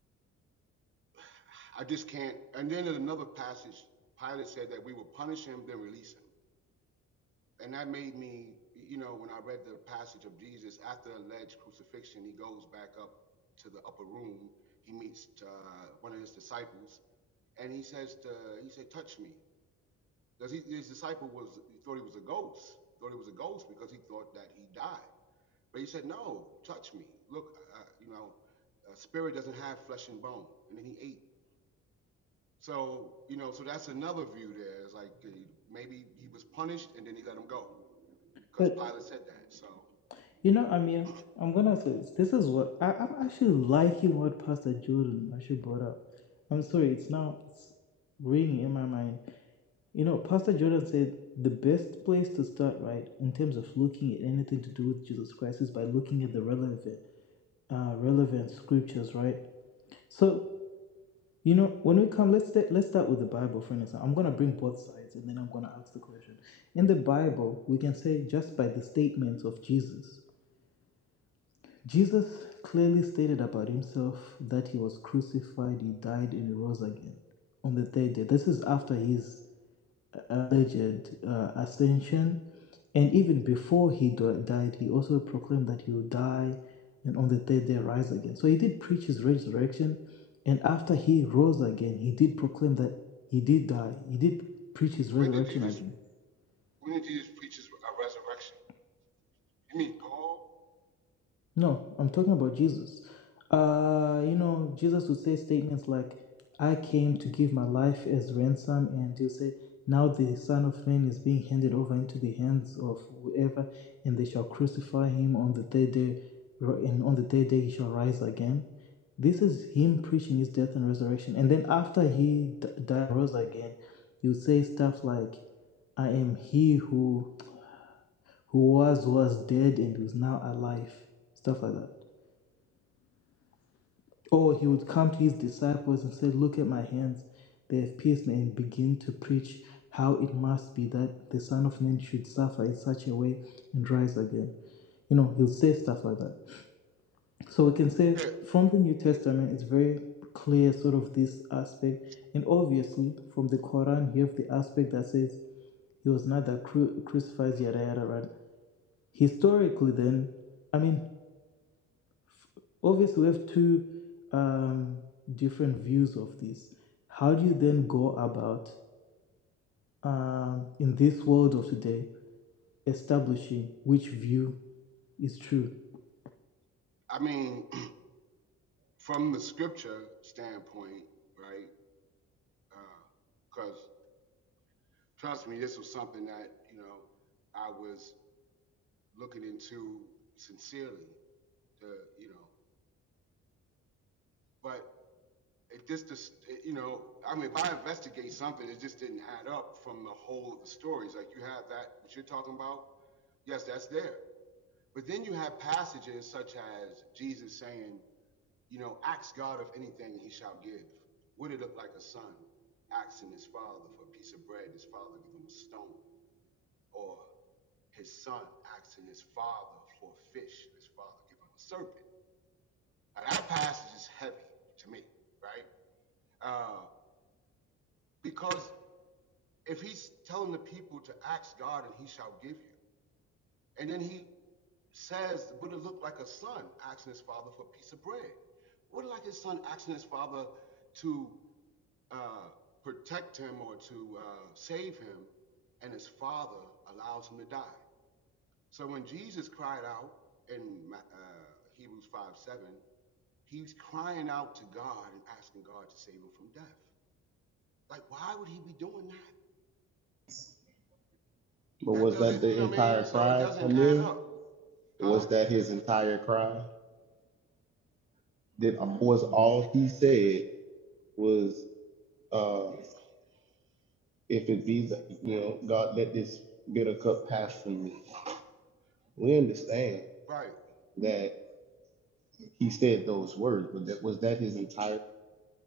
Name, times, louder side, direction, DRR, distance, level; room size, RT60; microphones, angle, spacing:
voice 1, 1.1-3.8 4.2-6.1 7.6-13.1 13.6-14.5 14.9-17.0 17.6-19.3 20.4-22.7 23.0-25.1 25.7-28.3 28.8-31.2 32.6-39.9 41.1-41.2 95.2-95.8 96.8-98.5 99.7-100.4 148.1-148.3 149.1-149.3 177.1-177.9 179.0-181.1 181.4-181.7 182.7-183.1 183.5-183.9 185.2-187.0 187.5-188.1 189.1-190.1 190.4-191.1 191.8-192.5 194.6-194.8 195.7-202.8 203.5-204.2 204.9-208.0 208.7-210.8 211.4-212.5 212.9-216.2 216.9-217.3 217.9-220.7 221.0-221.2 221.6-221.9 223.1-224.3 224.8-225.0 225.4-225.6 226.4-226.9 228.2-228.7 229.7-232.5 233.8-234.2 234.9-237.5 237.8-238.3 238.9-240.5 240.9-241.3 242.1-242.5 242.8-245.3 245.8-247.8 248.7-250.1 250.5-252.8 253.5-256.7 257.9-259.3 261.9-264.2 265.0-265.3 270.0-270.2 272.9-273.1 280.3-280.6, right 7 dB, 40° right, 9 dB, 0.8 m, -41 dB
voice 2, 40.1-41.1 41.4-45.9 46.5-47.7 48.2-49.4 49.9-57.0 57.7-59.4 59.9-60.5 61.4-65.8 66.1-70.2 71.8-77.1 77.6-79.4 80.1-82.4 82.9-86.6 87.0-92.9 93.3-94.4 94.7-95.9 101.6-103.2 103.5-106.1 106.6-109.5 109.9-116.2 116.6-118.7 119.2-125.3 126.0-128.0 128.3-131.0 131.4-131.9 134.3-144.5 145.1-146.6 147.4-148.2 148.5-150.0 150.3-155.4 156.0-158.3 159.1-160.3 160.7-161.0 162.8-163.8 164.3-165.0 165.3-166.7 167.1-168.7 170.0-172.1 172.9-174.5 175.2-175.7, left 8 dB, 50° left, 9 dB, 0.6 m, -28 dB
voice 3, 261.8-264.1 265.0-266.6 268.6-270.4 271.2-271.6 272.3-272.9 274.3-276.4 276.7-278.4 279.2-280.0 281.0-281.3 282.4-285.0, right 5 dB, 20° right, 9 dB, 0.4 m, -28 dB
23.5 x 8.3 x 2.9 m, 1.4 s
cardioid pair, 90°, 30 cm